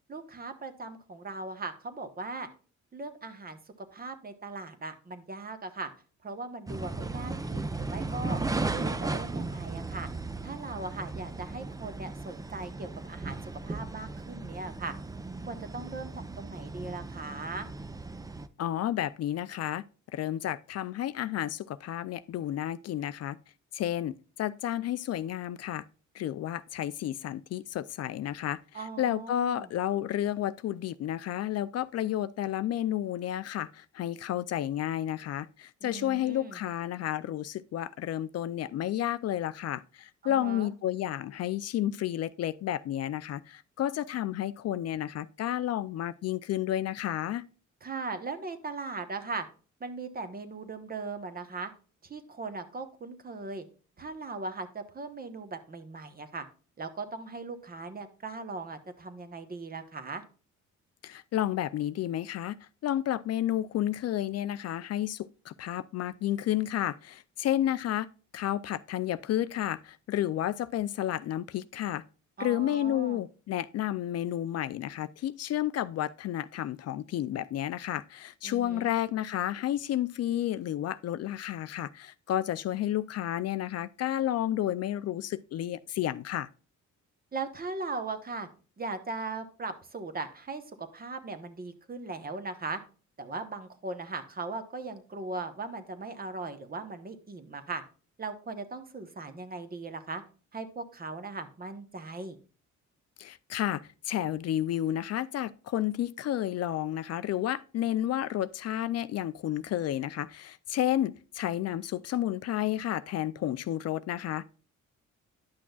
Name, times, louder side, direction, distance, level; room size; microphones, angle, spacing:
voice 1, 0.1-2.5 2.9-5.9 6.2-8.4 8.7-10.1 10.4-14.9 15.5-17.7 28.7-29.7 35.8-36.6 40.2-40.7 47.8-49.5 49.8-51.7 52.0-53.7 54.0-56.5 56.8-60.2 72.4-73.2 78.4-78.9 87.3-88.5 88.8-92.8 93.2-97.8 98.2-100.2 100.5-102.4, right 3 dB, 30° right, 1.0 m, -39 dB
sound 1, 6.7-18.5, right 3 dB, 10° right, 0.5 m, -36 dB
voice 2, 18.6-19.8 20.1-23.4 23.7-25.8 26.2-47.4 61.0-62.6 62.8-68.1 68.3-72.0 72.4-86.5 103.2-114.5, left 12 dB, 55° left, 0.4 m, -31 dB
10.5 x 6.1 x 2.3 m
cardioid pair, 90°, 30 cm